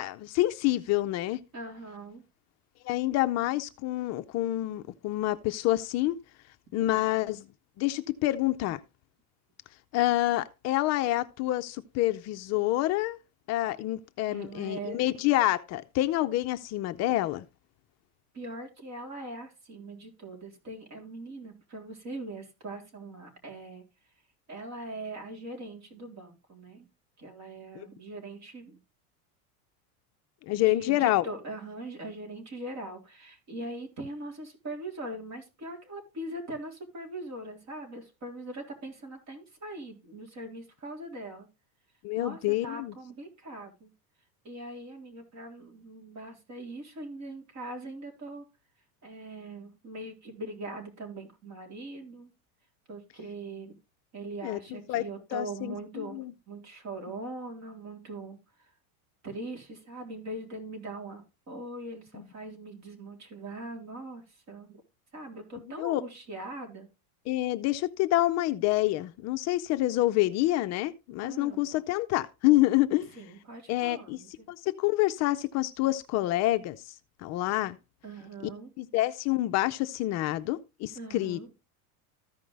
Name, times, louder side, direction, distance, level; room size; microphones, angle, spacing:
voice 1, 0.0-1.4 2.8-6.2 6.7-7.5 7.8-8.8 9.9-13.2 13.5-17.4 27.7-27.9 30.4-31.2 42.0-42.9 54.4-55.0 55.3-56.3 62.1-62.2 65.8-66.0 67.3-73.1 73.7-74.2 74.5-76.8 77.2-77.8 78.8-81.5, left 16 dB, 40° left, 0.5 m, -27 dB
voice 2, 1.5-2.2 7.0-7.2 14.3-15.0 18.3-23.9 24.5-26.9 27.2-28.8 30.5-41.5 42.2-43.9 44.4-48.5 49.0-52.3 52.9-53.8 54.1-58.7 59.2-64.8 65.1-66.9 71.2-71.8 73.1-74.5 78.0-78.7 80.9-81.5, right 2 dB, 40° right, 3.8 m, -41 dB
14.0 x 5.3 x 3.3 m
supercardioid pair, 145°, 44 cm